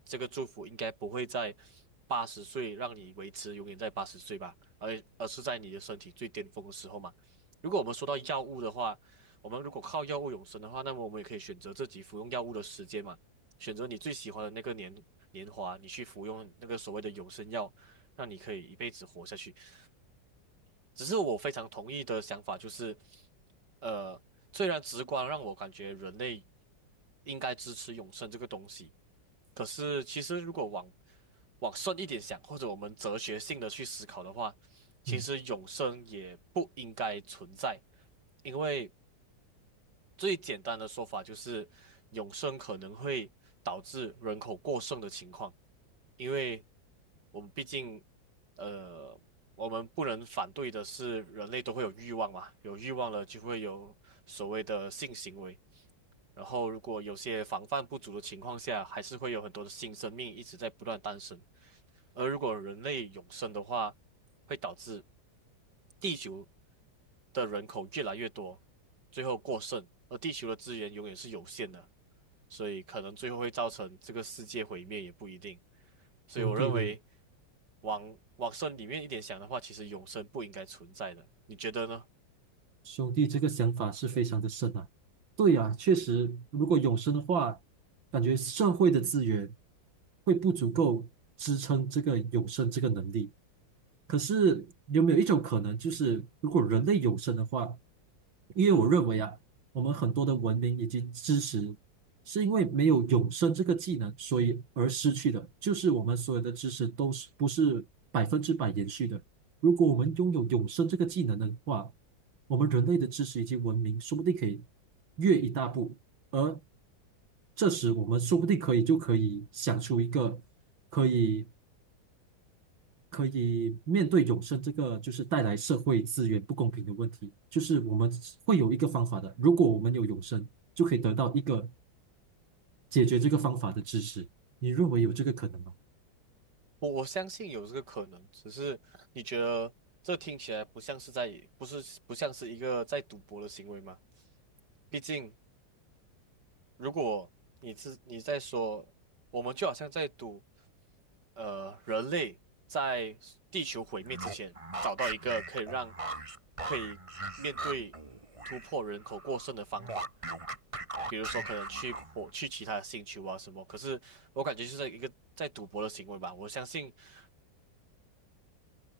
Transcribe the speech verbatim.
这个祝福应该不会在八十岁让你维持永远在八十岁吧，而而是在你的身体最巅峰的时候嘛。如果我们说到药物的话，我们如果靠药物永生的话，那么我们也可以选择自己服用药物的时间嘛，选择你最喜欢的那个年年华，你去服用那个所谓的永生药，让你可以一辈子活下去。只是我非常同意的想法就是，呃，虽然直观让我感觉人类应该支持永生这个东西，可是其实如果往往深一点想，或者我们哲学性的去思考的话，其实永生也不应该存在，因为最简单的说法就是永生可能会导致人口过剩的情况，因为我们毕竟呃我们不能反对的是人类都会有欲望嘛，有欲望了就会有所谓的性行为，然后如果有些防范不足的情况下，还是会有很多的新生命一直在不断诞生。而如果人类永生的话，会导致地球的人口越来越多，最后过剩，而地球的资源永远是有限的，所以可能最后会造成这个世界毁灭也不一定。所以我认为往往深里面一点想的话，其实永生不应该存在的，你觉得呢？兄弟，这个想法是非常的深啊。对啊，确实，如果永生的话，感觉社会的资源会不足够支撑这个永生这个能力。可是有没有一种可能，就是如果人类永生的话，因为我认为啊，我们很多的文明以及知识，是因为没有永生这个技能，所以而失去的。就是我们所有的知识都是不是百分之百延续的。如果我们拥有永生这个技能的话，我们人类的知识以及文明说不定可以跃一大步，而这时我们说不定可以就可以想出一个可以可以面对永生这个就是带来社会资源不公平的问题，就是我们会有一个方法的。如果我们有永生，就可以得到一个解决这个方法的知识。你认为有这个可能吗？我我相信有这个可能，只是你觉得这听起来不像是在不是不像是一个在赌博的行为吗？毕竟，如果你是你在说，我们就好像在赌，呃，人类在地球毁灭之前找到一个可以让可以面对突破人口过剩的方法，比如说可能去火去其他的星球啊什么。可是我感觉就是一个在赌博的行为吧。我相信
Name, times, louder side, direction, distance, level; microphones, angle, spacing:
voice 1, 0.1-1.8 2.1-4.5 4.8-7.1 7.6-13.2 13.6-15.0 15.3-19.9 21.0-23.2 23.8-24.2 24.5-26.4 27.3-28.9 29.6-30.9 31.6-37.8 38.4-38.9 40.2-43.3 43.7-45.5 46.2-46.6 47.3-48.0 48.6-49.2 49.6-55.6 56.4-61.8 62.2-63.9 64.5-65.0 66.0-66.5 67.3-68.6 69.1-71.9 72.5-75.6 76.3-77.0 77.8-82.0 136.8-139.7 140.0-144.0 144.9-145.3 146.8-147.3 147.6-148.9 149.3-150.4 151.4-152.4 152.7-154.5 154.8-155.9 156.7-157.0 157.4-157.9 158.5-160.1 161.1-165.1 165.4-167.3, right 4 dB, 60° right, 3.8 m, -37 dB
voice 2, 76.4-76.9 82.8-84.9 85.4-87.6 88.1-89.5 90.3-91.1 91.4-93.3 94.1-97.8 98.6-99.4 99.7-101.8 102.3-107.8 108.1-109.2 109.6-111.9 112.5-114.6 115.2-116.0 116.3-116.6 117.6-120.4 120.9-121.5 123.1-130.5 130.8-131.7 132.9-134.3 134.6-135.6, right 6 dB, 80° right, 3.2 m, -28 dB
sound 1, 154.0-158.7 159.0-162.3, right 3 dB, 20° right, 1.6 m, -39 dB
omnidirectional pair, 2.1 m